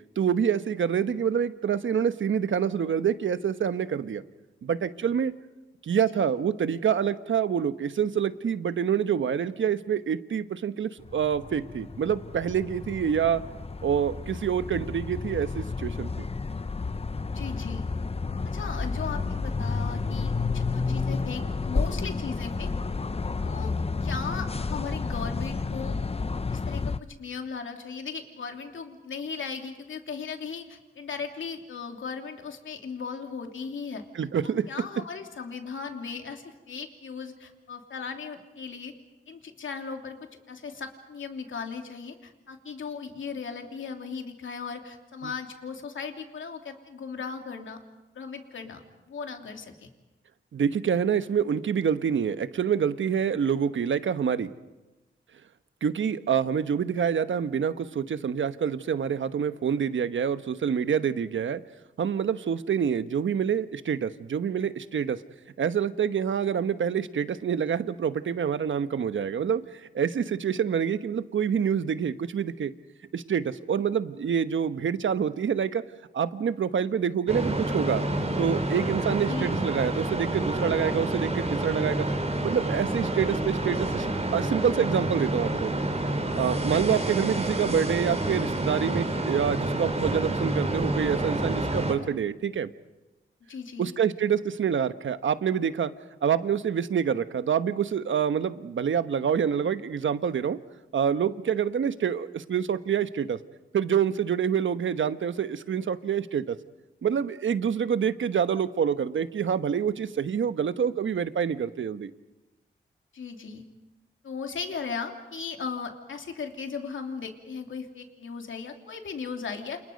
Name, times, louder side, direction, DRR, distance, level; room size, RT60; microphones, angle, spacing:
voice 1, 0.2-4.2 4.6-5.3 5.8-13.4 13.8-16.2 34.1-34.7 50.5-54.5 55.8-61.6 62.0-65.2 65.6-72.7 73.1-75.8 76.1-78.0 78.4-82.1 82.4-84.1 84.3-85.7 86.3-92.7 93.8-95.9 96.2-100.6 100.9-103.4 103.7-106.6 107.0-112.1, right 7 dB, 75° right, 12 dB, 1.2 m, -26 dB
voice 2, 5.9-6.2 17.3-17.8 18.4-22.7 23.4-23.7 24.0-26.0 26.5-34.0 34.4-38.9 39.3-40.2 40.5-47.8 48.1-49.9 79.3-79.5 93.5-93.9 113.1-113.6 114.2-119.8, left 5 dB, 75° left, 4 dB, 3.0 m, -37 dB
sound 1, 11.0-27.0, left 4 dB, 30° left, 0.9 m, -31 dB
sound 2, 77.3-91.9, right 1 dB, 30° right, 3.9 m, -28 dB
29.0 x 28.5 x 5.3 m, 1.1 s
cardioid pair, 75°, 20 cm